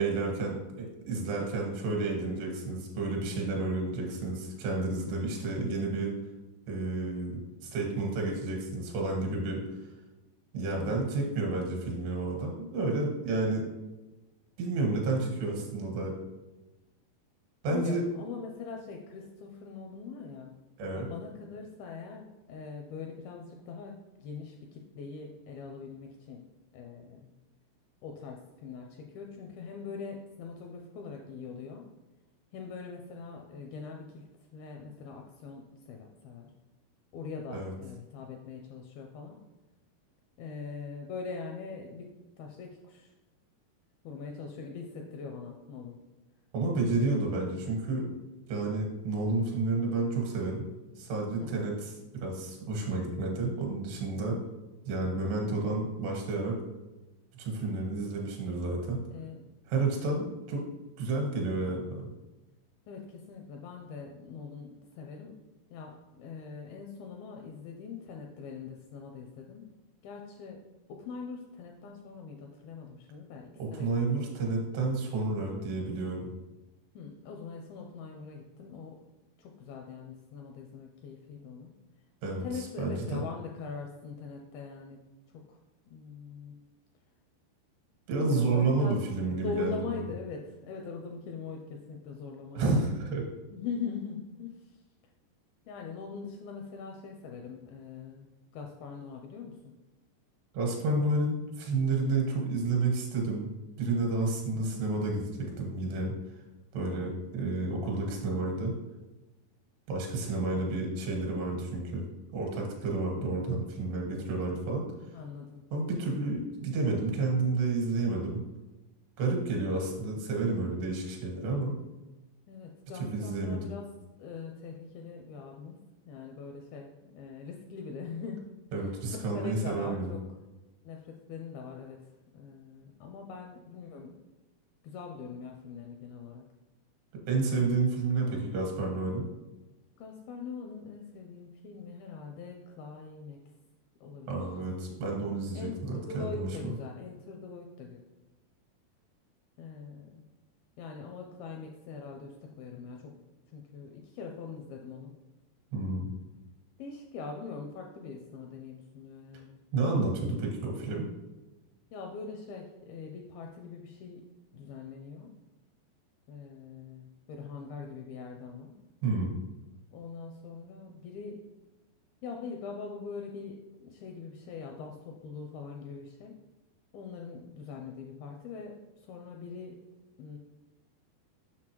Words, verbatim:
Eylerken, izlerken şöyle eğleneceksiniz, böyle bir şeyler öğreneceksiniz, kendinizde işte yeni bir e, statement'a geçeceksiniz falan gibi bir yerden çekmiyor bence filmi o adam. Öyle yani bilmiyorum neden çekiyor aslında da. Bence Ya, ama mesela şey Christopher Nolan var ya, evet. bana kalırsa eğer e, böyle birazcık daha geniş bir kitleyi ele alabilmek için e, o tarz filmler çekiyor. Çünkü hem böyle sinematografik olarak iyi oluyor, hem böyle mesela e, genel bir kitle mesela aksiyon sever, sever. Oraya da Evet. e, hitap etmeye çalışıyor falan. E, böyle yani bir taşla iki kuş vurmaya çalışıyor gibi hissettiriyor bana Nolan. Ama beceriyordu bence çünkü yani Nolan filmlerini ben çok severim. Sadece Hı. Tenet biraz hoşuma gitmedi. Onun dışında yani Memento'dan başlayarak bütün filmlerini izlemişimdir zaten. E, Her açıdan çok güzel geliyor yani. Evet, kesinlikle ben de Nolan severim. Ya e, en son ama izlediğim Tenet'ti, benim de sinemada izledim. Gerçi Oppenheimer Tenet'ten sonra mıydı hatırlayamadım şimdi de ikisine de gittim. Oppenheimer Tenet'ten sonra diyebiliyorum. Hı, o zaman en son Oppenheimer'a gittim. O çok güzeldi yani, sinemada izlemek keyifliydi onu. Evet, Tenet'te bence evet de. ya, ben de kararsın Tenet'te yani çok hmm, Biraz bilmiyorum, böyle zorlama bir biraz film gibi geldi zorlamaydı, bana. evet. Evet, aradığım kelime oydu, kesinlikle zorlamaydı. Yani onun dışında mesela şey severim. E, Gaspar Noé biliyor musun? Gaspar Noé'nin filmlerini çok izlemek istedim. Birine de aslında sinemada gidecektim yine böyle e, okuldaki sinemaydı. Başka sinemayla bir şeyleri vardı çünkü. Ortaklıkları vardı, oradan filmler getiriyorlardı falan. Anladım. Ama bir türlü gidemedim, kendim de izleyemedim. Garip geliyor aslında, severim öyle değişik şeyleri ama Evet, bir türlü Gaspar Noé izleyemedim. biraz e, tehlikeli bir abimiz. Yani böyle şey, e, riskli biri. Evet, risk almayı Sevenin de seven var, biri. çok nefret edenin de var, evet. E, ama ben bilmiyorum. Güzel buluyorum ya filmlerini genel olarak. En sevdiğin filmi ne peki Gaspar Noé'nin? Gaspar Noé'nin en sevdiğim filmi herhalde Climax olabilir. Aa, evet, ben de onu izleyecektim Enter zaten the kendi Void da başıma. güzel. Enter the Void da güzel. E, yani ama Climax'i herhalde üste koyarım ya. Çok, çünkü iki kere falan izledim onu. Hmm. Değişik ya, bilmiyorum, farklı bir sinema deneyimi sunuyor yani. Ne anlatıyordu peki o film? Ya böyle şey, e, bir parti gibi bir şey düzenleniyor. E, böyle hangar gibi bir yerde ama. Hmm. Ondan sonra biri, ya hayır galiba bu böyle bir şey gibi bir şey ya, dans topluluğu falan gibi bir şey. Onların düzenlediği bir parti ve sonra biri hmm,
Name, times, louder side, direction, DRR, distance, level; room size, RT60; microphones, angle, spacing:
voice 1, 0.0-6.1 6.7-9.7 10.5-13.7 14.6-16.1 17.6-18.0 20.8-21.1 37.5-37.7 46.5-48.1 48.5-50.7 51.0-54.4 54.9-56.6 57.4-59.0 59.7-60.7 61.0-62.1 73.6-76.3 82.2-83.2 88.1-90.0 92.6-93.2 100.5-103.5 103.8-106.1 106.7-108.7 109.9-112.1 112.3-114.8 115.7-118.4 119.2-121.7 123.0-123.6 128.7-130.1 137.3-139.2 144.3-146.7 155.7-156.1 159.7-161.1 169.0-169.3, right 3 dB, 80° right, 0 dB, 3.4 m, -30 dB
voice 2, 17.7-20.5 20.9-26.4 26.7-27.3 28.0-31.9 32.5-34.3 34.5-36.5 37.1-39.4 40.4-42.1 42.4-43.1 44.0-46.0 51.4-51.7 57.9-58.0 59.1-59.4 62.9-64.7 65.0-65.4 65.7-69.7 70.0-70.6 70.9-74.2 77.0-79.0 79.4-81.7 82.4-85.0 85.5-85.6 85.9-86.6 88.2-89.0 89.3-92.9 93.5-94.8 95.7-98.3 98.5-99.7 104.5-104.8 106.9-107.2 115.1-115.6 122.5-123.9 124.2-125.8 126.1-128.5 128.7-130.2 130.8-132.0 132.3-134.1 134.8-136.4 140.0-143.4 144.0-144.3 145.5-148.0 149.6-150.2 150.8-153.1 153.5-155.1 156.8-159.6 160.0-160.2 161.9-164.2 164.5-165.3 166.3-168.7 169.9-171.4 172.2-176.4 176.9-179.8 180.2-180.4, left 5 dB, 85° left, 2 dB, 2.2 m, -42 dB
7.7 x 6.0 x 3.0 m, 1.1 s
omnidirectional pair, 4.8 m